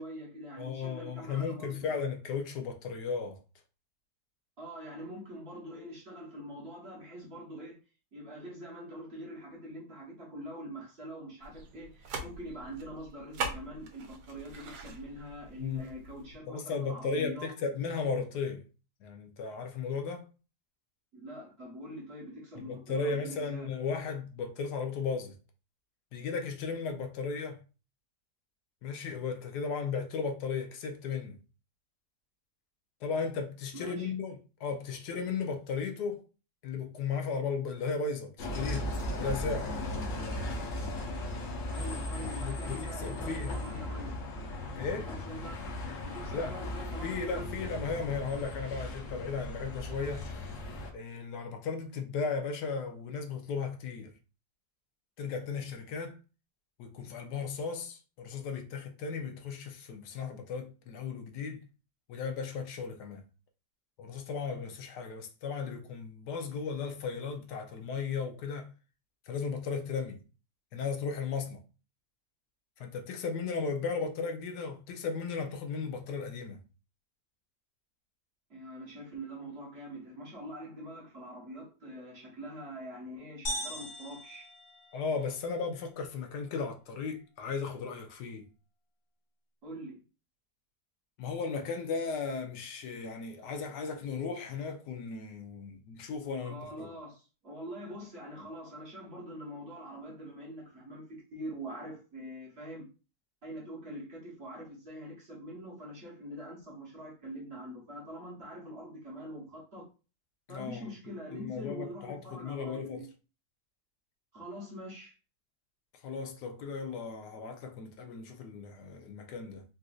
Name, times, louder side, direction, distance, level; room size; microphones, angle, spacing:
voice 1, 0.0-1.8 4.6-7.8 8.1-17.5 21.1-23.7 33.7-34.1 41.7-44.2 44.6-45.6 46.0-47.6 78.5-84.5 89.6-90.0 96.4-102.9 103.4-109.9 110.5-113.1 114.3-115.1, right 1 dB, 45° right, 1.1 m, -44 dB
voice 2, 0.6-3.4 15.6-15.9 16.5-18.6 19.0-20.3 22.5-25.4 26.1-27.6 28.8-31.4 33.0-36.2 36.6-38.9 39.2-39.7 41.7-41.8 42.4-43.6 44.8-45.1 46.3-46.6 47.0-50.3 50.9-54.1 55.2-56.2 56.8-61.6 62.1-63.2 64.0-68.7 69.3-70.2 70.7-71.6 72.8-76.6 84.9-88.5 91.2-96.9 110.5-110.9 111.3-113.1 116.0-119.6, left 5 dB, 85° left, 1.3 m, -35 dB
sound 1, 11.4-16.4, right 4 dB, 90° right, 1.3 m, -42 dB
Bus, 38.4-50.9, left 1 dB, 60° left, 1.1 m, -37 dB
sound 2, 83.4-85.4, equal, 45° left, 0.6 m, -39 dB
4.0 x 2.5 x 2.3 m
omnidirectional pair, 1.7 m